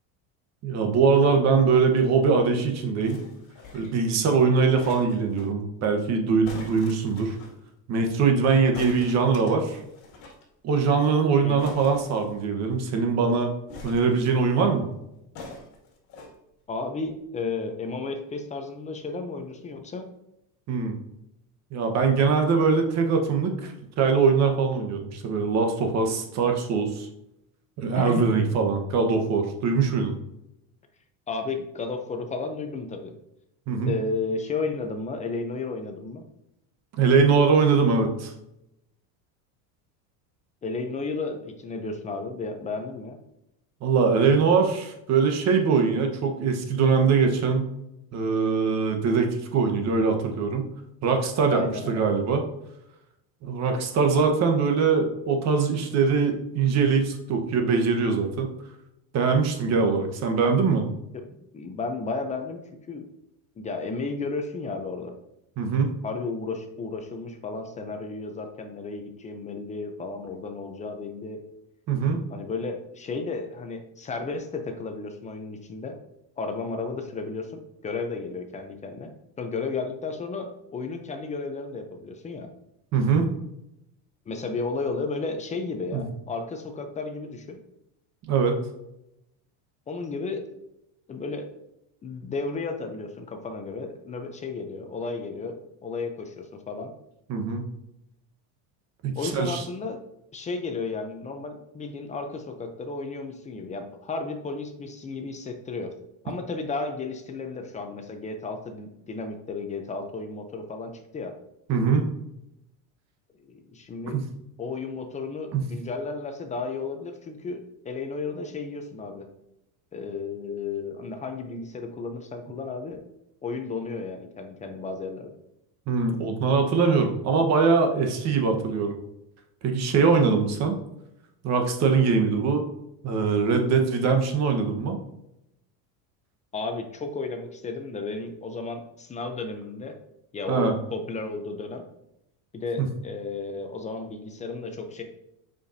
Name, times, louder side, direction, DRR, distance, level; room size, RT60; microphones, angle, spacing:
voice 1, 0.6-3.2 3.7-7.4 7.9-9.8 10.6-13.5 13.8-14.9 20.7-20.9 21.7-27.1 27.8-30.1 33.7-33.9 37.0-38.3 43.8-47.7 48.1-50.7 51.0-52.5 53.4-58.5 59.1-60.9 65.6-66.0 71.9-72.2 82.9-83.3 85.9-86.1 88.3-88.6 97.3-97.6 99.0-99.6 111.7-112.0 114.1-114.2 115.5-115.6 125.9-129.0 129.6-130.8 131.4-132.6 133.0-135.0 140.5-140.7 142.8-142.9, right 5 dB, 40° right, 4 dB, 1.2 m, -22 dB
sound 1, 3.0-4.1 4.8-5.5 6.4-7.5 8.7-10.4 10.7-10.8 11.0-11.2 11.6-12.8 13.7-14.6 15.3-16.3 17.0-17.1, left 3 dB, 50° left, 2.4 m, -44 dB
voice 2, 16.7-20.1 28.0-28.3 31.3-33.1 33.9-36.2 40.6-43.2 51.5-52.0 61.1-61.2 61.5-62.6 62.9-63.0 63.6-65.1 66.0-71.4 72.3-76.0 76.4-77.5 77.8-79.1 79.4-82.5 84.3-87.6 89.9-90.5 91.1-91.5 92.0-96.9 99.1-100.0 100.3-105.9 106.2-111.3 113.4-114.2 114.6-119.3 119.9-123.0 123.4-125.3 136.5-140.0 140.3-141.8 142.5-145.0, left 3 dB, 15° left, 5 dB, 0.5 m, -33 dB
7.6 x 5.0 x 2.7 m, 0.83 s
supercardioid pair, 145°, 42 cm